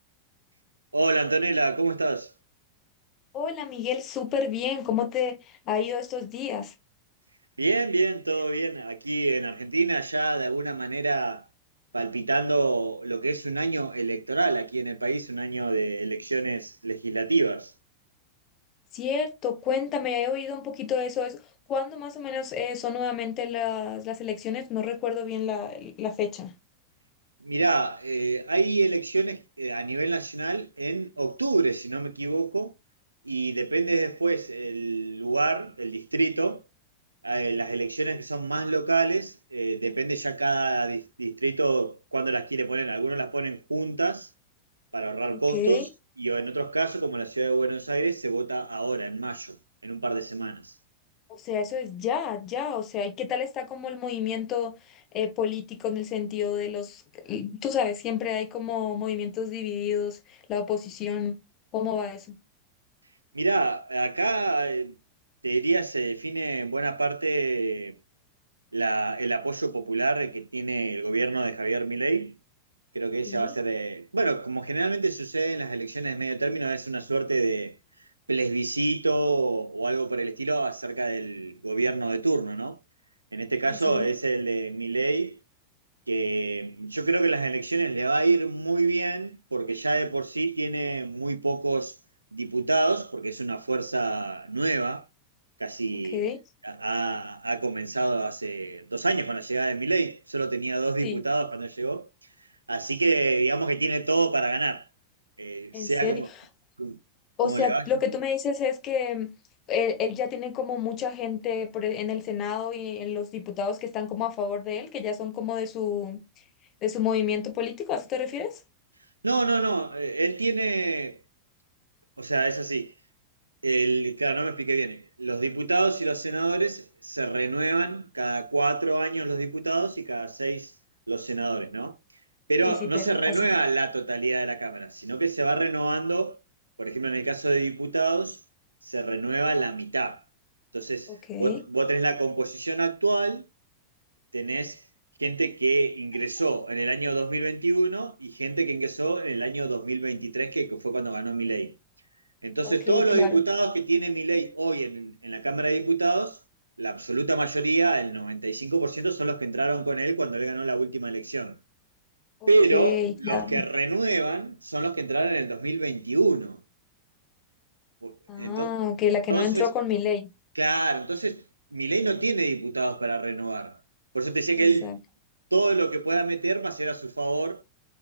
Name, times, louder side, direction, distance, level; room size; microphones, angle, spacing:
voice 1, 0.9-2.3 7.6-11.4 11.9-17.7 27.4-32.7 33.2-36.6 37.2-44.3 44.9-45.9 46.2-49.6 49.8-50.7 63.3-65.0 65.4-67.9 68.7-72.4 72.9-77.7 78.3-82.8 83.3-85.4 86.1-92.0 92.3-95.0 95.6-96.2 96.6-102.1 102.7-104.8 105.4-106.3 106.8-107.0 107.4-107.9 119.2-121.2 122.2-122.9 123.6-130.7 131.1-131.9 132.5-136.4 136.8-138.4 138.8-140.2 140.7-143.4 144.3-144.8 145.2-151.7 152.4-156.4 156.8-161.5 162.5-166.6 168.0-168.8 169.3-169.7 170.6-171.4 171.7-173.8 174.1-175.0 175.5-177.6, right 3 dB, 80° right, 0.3 m, -26 dB
voice 2, 3.3-6.7 18.9-21.4 21.7-26.5 45.3-45.9 51.3-61.4 61.7-62.3 73.3-73.5 83.7-84.1 96.1-96.4 101.0-101.2 105.7-106.2 107.4-109.3 109.7-116.2 116.8-118.6 132.6-133.2 141.1-141.6 152.6-153.4 162.4-163.6 168.3-170.3 174.6-175.0, left 8 dB, 35° left, 0.7 m, -29 dB
4.3 x 2.8 x 2.3 m
figure-of-eight pair, 90°, 0 cm